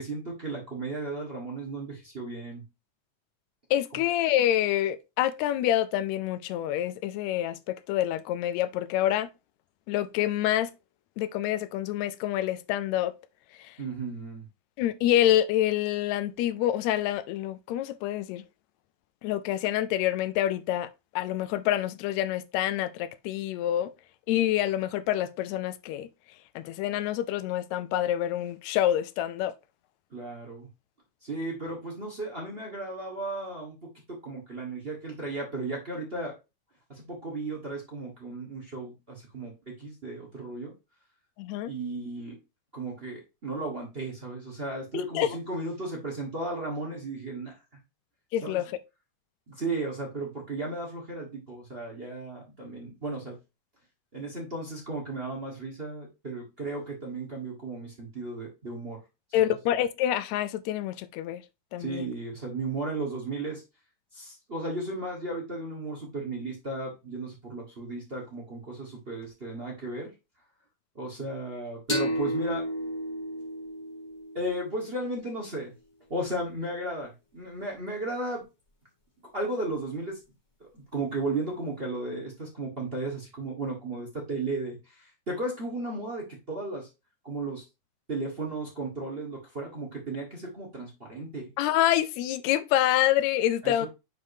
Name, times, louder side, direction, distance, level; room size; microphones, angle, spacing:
voice 1, 0.0-2.6 3.9-4.0 13.8-14.4 30.1-30.7 31.2-36.3 36.9-40.7 41.6-42.4 42.7-47.5 48.4-48.6 49.5-53.3 54.1-59.0 59.3-59.5 61.8-63.6 64.1-70.1 70.9-72.6 74.3-75.7 76.1-78.4 79.3-80.2 80.6-86.9 87.2-87.6 88.1-91.5 93.6-93.9, right 2 dB, 50° right, 0.7 m, -35 dB
voice 2, 3.7-9.3 9.9-10.7 11.2-13.1 13.6-13.7 14.8-18.4 19.2-20.9 21.1-23.9 24.3-26.1 26.5-29.5 41.4-41.7 45.1-45.4 48.3-48.7 59.3-61.4 61.7-62.1 91.6-93.9, left 12 dB, 80° left, 1.6 m, -27 dB
sound 1, 71.9-75.3, equal, 15° left, 2.4 m, -33 dB
7.4 x 4.9 x 2.7 m
omnidirectional pair, 3.7 m